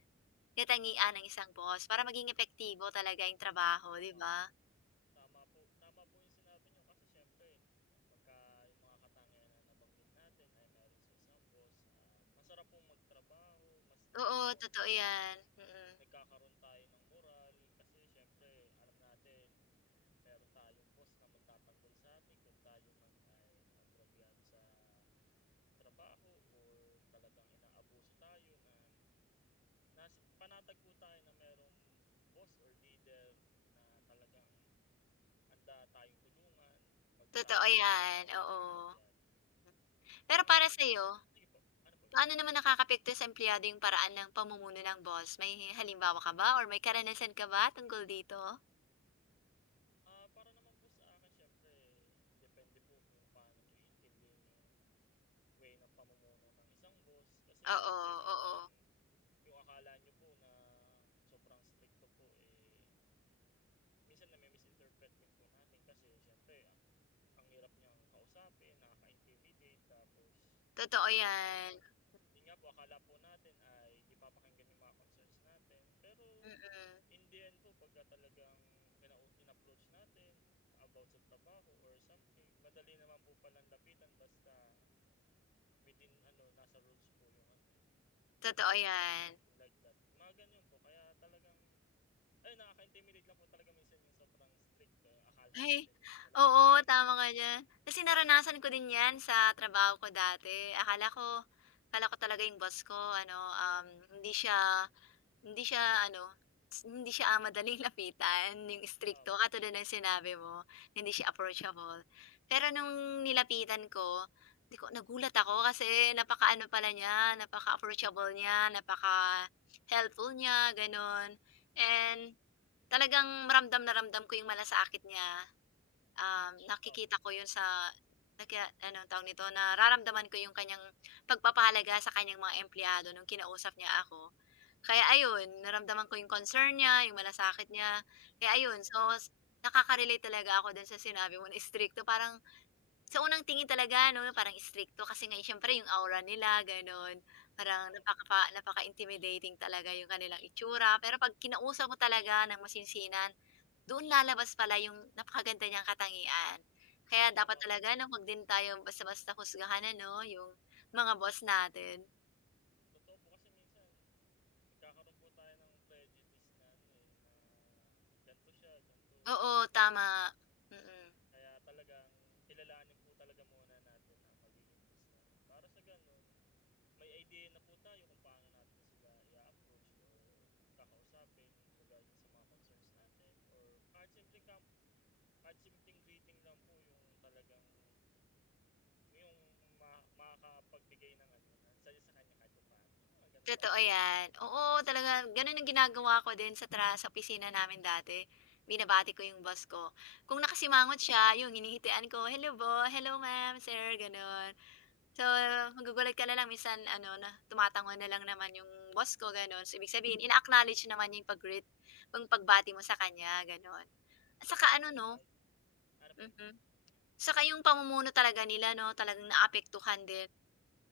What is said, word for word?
Katangian ng isang boss para maging epektibo talaga yung trabaho, 'di ba? Tama po, tama po yung sinabi niyo kasi siyempre pagka yung mga katangian na nabanggit natin ay meron sa isang boss, ah, masarap pong magtrabaho, mas Oo, ano po, totoo 'yan, mm. nagkakaroon tayo ng moral kasi siyempre alam natin meron tayong boss na magtatanggol sa'tin kung tayo man ay naagrabyado sa trabaho or talagang inaabuso tayo na nas panatag po tayo na merong boss or leader na talagang handa tayong tulungan, Totoo magpayo, 'yan, oo. ayan. Pero para sa'yo, Sige po, ano po 'yun? paano naman nakakaapekto sa empleyado yung paraan ng pamumuno ng boss? May halimbawa ka ba or may karanasan ka ba tungkol dito? Ah, para naman po sa akin siyempre depende po kung paano niyo iintindihin yung way ng pamumuno ng isang boss kasi Oo, siyempre oo. minsan yung akala niyo po na sobrang strikto po, eh, minsan nami-misinterpret din po natin kasi siyempre ang ang hirap niyang kausapin, nakaka-intimidate tapos Totoo 'yan, yun nga po akala po natin ay 'di papakinggan yung mga concerns natin pero mm. in the end po pagka talagang inau in-approach natin about sa trabaho or something, madali naman po palang lapitan basta within ano, nasa rules po yung ano, Totoo 'yan. something like that. Mga ganyan po kaya talagang ay nakaka-intimidate lang po talaga minsan yung sobrang strict kaya akala Ay, natin talagang oo, kaya tama ka diyan. Kasi naranasan ko din 'yan sa trabaho ko dati. Akala ko akala ko talaga yung boss ko ano, um, hindi siya hindi siya ano, s- hindi siya, ah, madaling lapitan, yung istrikto opo, katulad ng sinabi mo, hindi siya approachable. Pero nung nilapitan ko, 'di ko nagulat ako kasi napakaano pala niya, napaka-approachable niya, napaka-helpful niya, gano'n. And talagang ramdam na ramdam ko yung malasakit niya. Um, opo, nakikita ko yun sa nagka anong tawag nito, nararamdaman ko yung kanyang pagpapahalaga sa kanyang mga empleyado nung kinausap niya ako. Kaya ayun, naramdaman ko yung concern niya, yung malasakit niya. Kaya ayun, so s nakaka-relate talaga ako dun sa sinabi mo na istrikto. Parang sa unang tingin talaga 'no, parang istrikto kasi nga siyempre yung aura nila gano'n. Parang napakapa napaka-intimidating talaga yung kanilang itsura. Pero 'pag kinausap mo talaga ng masinsinan, doon lalabas pala yung napakaganda niyang katangian. Kaya dapat tama po, talaga 'no, 'wag din tayo basta-basta husgahan ano, yung mga boss natin. totoo po kasi minsan nagkakaroon po tayo ng prejudice na ano, eh, na gan'to siya, gan'to Oo, tama. Mm. kaya talagang kilalanin po talaga muna natin ang magiging boss natin. Para sa gano'n, may idea na po tayo kung paano natin sila i-a-approach or kakausapin regarding sa mga concerns natin or kahit simpleng kam kahit simpleng greeting lang po yung talagang yung ma makakapagbigay ng ano, ng saya sa kanya kahit papaano, mga gano'ng Totoo bagay. 'yan. Oo, talaga gano'n ang ginagawa ko din sa tra sa opisina namin dati. Binabati ko yung boss ko. Kung nakasimangot siya, yung hinihitian ko, "Hello po, hello ma'am, sir," gano'n. So, magugulat ka na lang minsan ano na tumatango na lang naman yung boss ko, gano'n. So, ibig sabihin ina-acknowledge naman niya yung pag-greet, yung pagbati mo sa kanya, gano'n. At saka ano 'no, Tama, ano po? mhm, saka yung pamumuno talaga nila 'no, talagang naapektuhan din.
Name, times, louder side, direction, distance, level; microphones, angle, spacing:
voice 1, 0.6-4.5 14.1-16.0 37.3-38.9 40.1-41.2 42.1-48.6 57.6-58.7 70.8-71.7 76.5-77.0 88.4-89.3 95.6-101.4 101.9-104.9 105.4-106.3 106.7-114.3 114.8-119.5 119.9-121.4 121.8-122.3 122.9-125.5 126.2-127.9 128.5-134.3 134.8-139.2 139.6-142.4 143.1-153.3 153.9-156.6 157.1-160.5 160.9-162.1 169.3-170.3 170.7-171.1 193.5-198.2 198.7-204.8 205.2-211.6 211.9-213.8 214.4-215.2 216.4-216.5 217.2-220.3, left 11 dB, 75° left, 0.3 m, -33 dB
voice 2, 3.9-4.2 5.1-7.6 8.1-15.2 16.0-19.6 19.9-25.0 25.8-29.0 29.9-33.4 33.7-34.7 35.5-39.3 40.4-40.7 41.3-42.2 50.0-54.8 55.6-58.8 59.4-62.9 64.1-66.8 67.4-70.6 71.4-71.8 72.3-76.5 77.1-84.9 85.8-88.0 88.5-91.8 92.4-97.3 109.1-109.4 126.8-127.0 138.6-138.8 147.7-148.0 157.4-158.2 162.9-164.1 164.8-170.2 171.3-176.4 177.0-180.5 180.8-184.7 185.4-188.0 189.1-193.9 205.2-205.4 214.6-215.3 216.0-216.4, left 3 dB, 40° left, 6.6 m, -66 dB
head